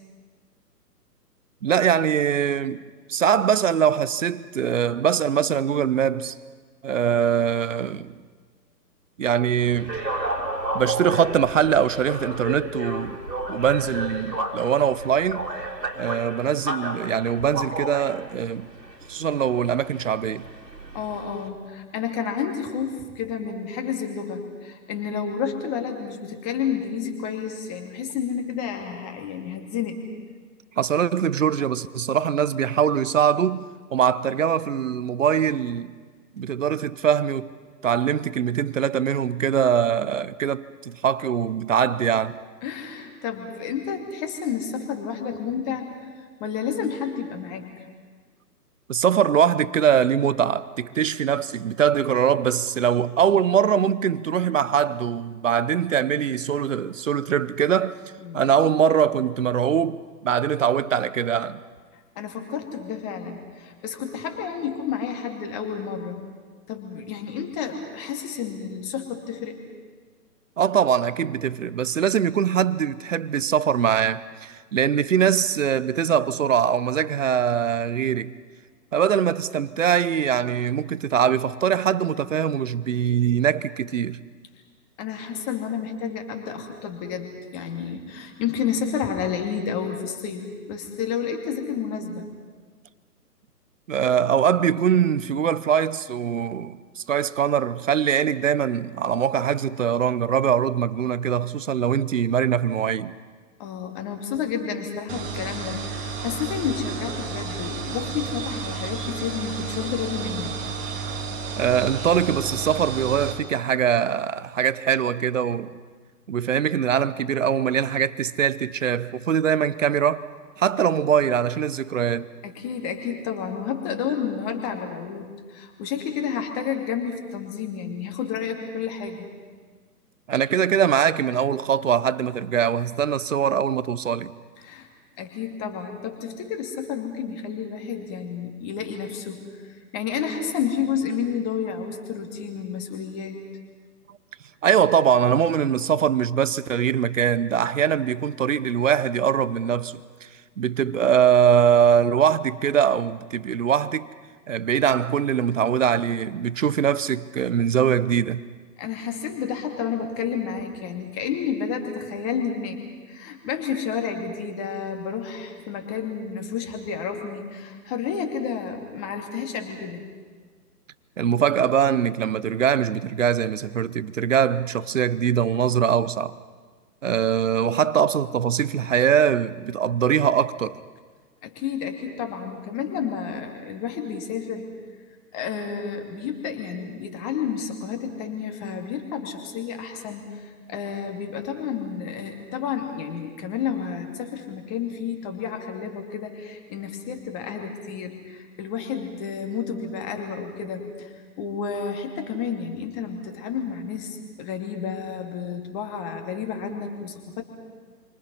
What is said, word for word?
لا يعني ساعات بسأل لو حسيت، آه، بسأل مثلا جوجل مابس. آه، يعني بشتري خط محلي او شريحة انترنت و- وبنزل لو انا اوفلاين. آه، بنزل يعني وبنزل كده، آه، خصوصا لو الاماكن شعبية. اه اه. انا كان عندي خوف كده من حاجز اللغة، ان لو رحت بلد مش بتتكلم انجليزي كويس يعني بحس ان انا كده ه- يعني هتزنق. حصلت لي في جورجيا، بس الصراحة الناس بيحاولوا يساعدوا، ومع الترجمة في الموبايل بتقدري تتفهمي وتعلمت كلمتين ثلاثة منهم كده كده بتضحكي وبتعدي يعني. طب انت تحس ان السفر لوحدك ممتع ولا لازم حد يبقى معاك؟ السفر لوحدك كده ليه متعة، تكتشفي نفسك، بتاخدي قرارات، بس لو أول مرة ممكن تروحي مع حد وبعدين تعملي سولو سولو تريب كده. أنا أول مرة كنت مرعوب، بعدين اتعودت على كده يعني. انا فكرت في ده فعلا، بس كنت حابة يعني يكون معايا حد لأول مرة. طب يعني انت حاسس ان الصحبة بتفرق؟ اه طبعا اكيد بتفرق، بس لازم يكون حد بتحب السفر معاه، لان في ناس بتزهق بسرعة او مزاجها غيرك، فبدل ما تستمتعي يعني ممكن تتعبي، فاختاري حد متفاهم ومش بينكد كتير. انا حاسة ان انا محتاجة ابدأ اخطط بجد يعني. يمكن اسافر على العيد او في الصيف، بس لو لقيت تذاكر مناسبة. آه، اوقات بيكون في جوجل فلايتس وسكاي سكانر، خلي عينك دايما على مواقع حجز الطيران، جربي عروض مجنونة كده خصوصا لو انت مرنة في المواعيد. اه انا مبسوطة جدا الصراحة بالكلام ده. حسيت اني اتشجعت بجد ومخي اتفتح على حاجات كتير ما كنتش واخدة بالي منها. آه، انطلقي، بس السفر بيغير فيكي حاجة حاجات حلوة كده و... وبيفهمك إن العالم كبير أوي ومليان حاجات تستاهل تتشاف، وخدي دايما كاميرا حتى لو موبايل علشان الذكريات. اكيد اكيد طبعا، وهبدأ ادور من النهاردة على العروض. وشكلي كده هحتاجك جنبي في التنظيم، يعني هاخد رأيك في كل حاجة. أنا كده كده معاكي من أول خطوة لحد ما ترجعي، وهستنى الصور أول ما توصلي. أكيد طبعا. طب تفتكر السفر ممكن يخلي الواحد يعني يلاقي نفسه؟ يعني أنا حاسة إن في جزء مني ضايع وسط الروتين والمسؤوليات. أيوة طبعا، أنا مؤمن إن السفر مش بس تغيير مكان، ده أحيانا بيكون طريق للواحد يقرب من نفسه. بتبقى لوحدك كده أو بتبقي لوحدك، آه، بعيد عن كل اللي متعودة عليه، بتشوفي نفسك من زاوية جديدة. أنا حسيت بده حتى وأنا بتكلم معاك، يعني كأني بدأت أتخيلني هناك بمشي في شوارع جديدة، بروح في مكان مفيهوش حد يعرفني. حرية كده معرفتهاش قبل كده. المفاجأة بقى إنك لما ترجعي مش بترجعي زي ما سافرتي، بترجعي بشخصية جديدة ونظرة أوسع. أه وحتى أبسط التفاصيل في الحياة بتقدريها أكتر. أكيد أكيد طبعا. وكمان لما الواحد بيسافر آه بيبدأ يعني يتعلم من الثقافات التانية فبيرجع بشخصية أحسن. آه بيبقى طبعا آه طبعا يعني كمان لو هتسافر في مكان فيه طبيعة خلابة وكده، النفسية بتبقى أهدى كتير. الواحد آه، موده بيبقى أروق وكده. وحتى كمان يعني أنت لما تتعامل مع ناس غريبة بطباع غريبة عنك وثقافات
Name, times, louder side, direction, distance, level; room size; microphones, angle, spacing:
voice 1, 1.6-2.8 3.1-6.4 6.8-8.1 9.2-10.0 10.7-13.2 13.5-15.5 16.0-18.7 19.1-20.5 30.8-35.9 36.4-37.5 37.8-42.4 48.9-58.0 58.3-61.6 70.6-78.3 78.9-84.2 93.9-103.2 111.6-115.7 116.3-120.2 120.6-122.3 130.3-134.3 144.6-150.0 150.6-154.1 154.5-158.4 171.2-176.3 177.0-180.8, right 8 dB, 50° right, 0.9 m, -22 dB
sound 1, 9.6-21.5, right 2 dB, 90° right, 3.5 m, -32 dB
voice 2, 20.9-30.0 42.6-45.9 46.4-47.9 58.2-58.5 62.2-66.2 66.7-69.6 85.0-92.3 103.6-110.5 122.4-129.3 134.6-134.9 135.2-143.4 158.8-162.8 163.1-170.0 181.4-184.7 185.3-207.4, left 7 dB, 25° left, 2.7 m, -30 dB
sound 2, 105.1-113.4, right 4 dB, 15° right, 1.7 m, -32 dB
29.0 x 24.5 x 5.6 m
figure-of-eight pair, 130°, 49 cm